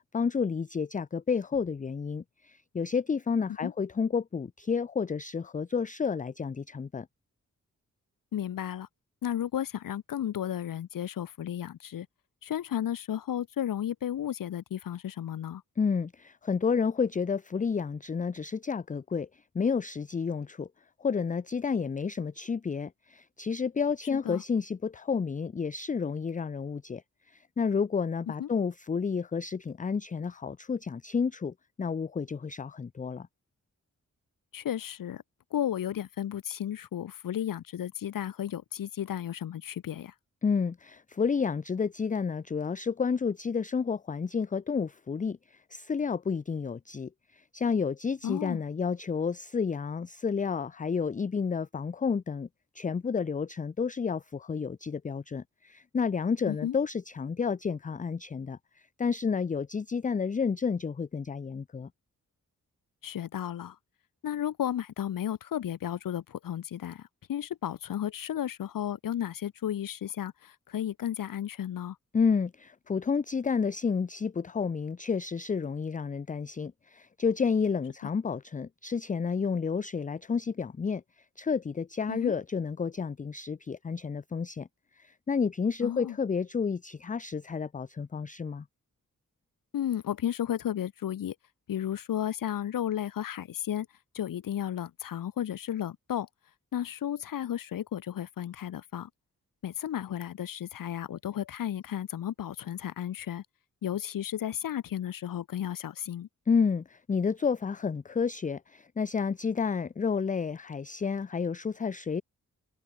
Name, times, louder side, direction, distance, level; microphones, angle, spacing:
voice 1, 0.1-7.1 15.8-20.7 21.0-33.3 40.4-52.5 52.7-61.9 72.1-81.0 81.4-84.7 85.0-88.7 106.5-112.2, left 5 dB, 25° left, 0.5 m, -30 dB
voice 2, 8.3-8.9 9.2-12.1 12.4-15.6 24.1-24.4 28.4-28.5 34.5-35.2 35.5-40.1 48.2-48.6 56.5-56.8 63.0-63.8 64.2-72.0 82.1-82.3 85.8-86.2 89.7-91.3 91.7-93.9 94.1-96.3 96.7-99.1 99.6-103.4 103.8-106.3, left 10 dB, 90° left, 1.2 m, -33 dB
cardioid pair, 70°, 32 cm